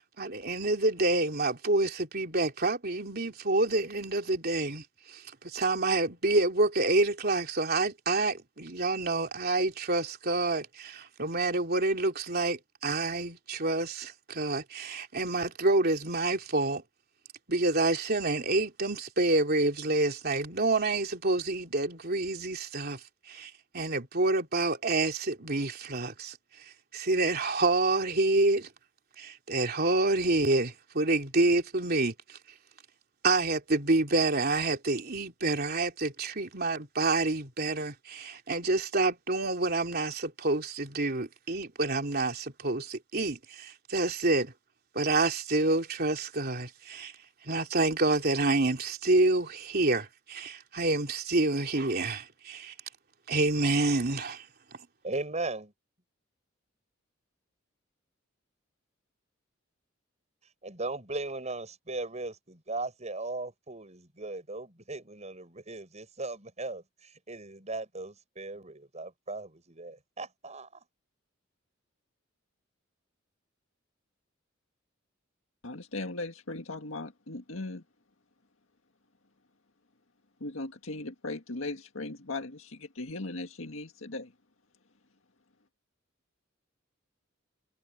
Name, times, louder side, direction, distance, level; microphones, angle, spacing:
voice 1, 0.2-16.8 17.5-23.0 23.3-26.4 26.9-28.7 29.2-32.1 33.2-44.5 44.9-47.1 47.4-52.7 53.3-54.4, right 2 dB, 50° right, 3.1 m, -28 dB
voice 2, 55.0-55.7 60.6-70.8, right 2 dB, 35° right, 7.2 m, -38 dB
voice 3, 75.6-77.8 80.4-84.3, left 2 dB, 85° left, 1.8 m, -38 dB
head